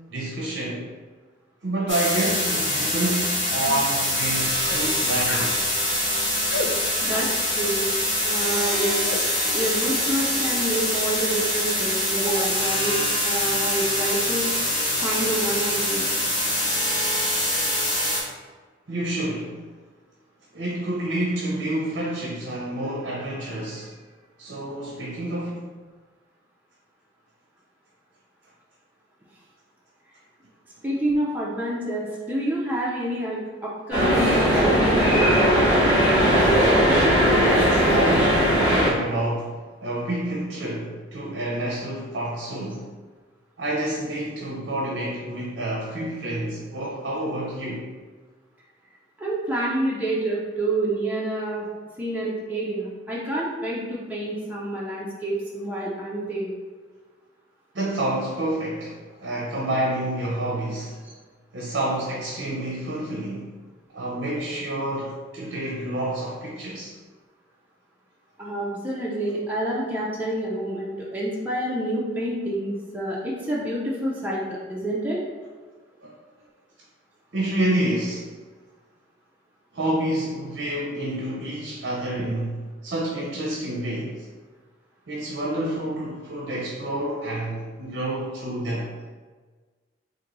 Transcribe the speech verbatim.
discussion, but I guess it depends on the who matters. That's true. Uh, your, your mood swings can make all the differences. You know, I try, uh, I try to find the one I need. You should. It could lead to new friendships and more adventures. So, speaking of, Speaking of adventures, do you have any up- upcoming well, a weekend trip to a national park soon. I just need to coordinate with a few friends. Well, how about you? I'm planning a day trip to near a scenic area. I can't wait to paint some uh, landscapes while I'm there. That sounds perfect. Uh, combining your hobbies. It sounds extremely fulfilling. Uh, make sure to take lots of pictures. Absolutely, I love capturing a moment to inspire new paintings. Uh, it's a beautiful cycle, isn't it? It really is. Hobbies weave into each other in such interesting ways. It's wonderful to, to explore and grow through them.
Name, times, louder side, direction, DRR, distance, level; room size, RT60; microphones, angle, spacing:
voice 1, 0.1-0.9 1.6-5.5 18.9-19.6 20.5-24.0 24.4-25.7 36.7-39.5 39.8-42.8 43.6-47.9 57.7-61.0 61.5-63.5 63.9-66.9 76.0-76.2 77.3-78.3 79.7-82.6 82.8-84.3 85.1-88.9, right 1 dB, 60° right, -3 dB, 0.6 m, -28 dB
sound 1, 1.9-18.2, left 1 dB, 75° left, 1.2 m, -24 dB
goblin fighting, 3.1-3.2 3.6-3.8 4.6-4.9 5.2-5.6 6.5-6.7 7.1-7.4 9.1-9.3, left 3 dB, 60° left, 0.3 m, -32 dB
voice 2, 7.0-7.9 8.2-9.1 9.5-14.5 15.0-16.1 30.8-35.8 49.2-51.7 52.0-56.5 61.0-61.1 68.4-74.4 74.7-75.2, right 1 dB, 10° right, -6 dB, 0.4 m, -28 dB
sound 2, 33.9-38.9, equal, 20° left, 1.4 m, -18 dB
3.9 x 2.6 x 3.0 m, 1.4 s
head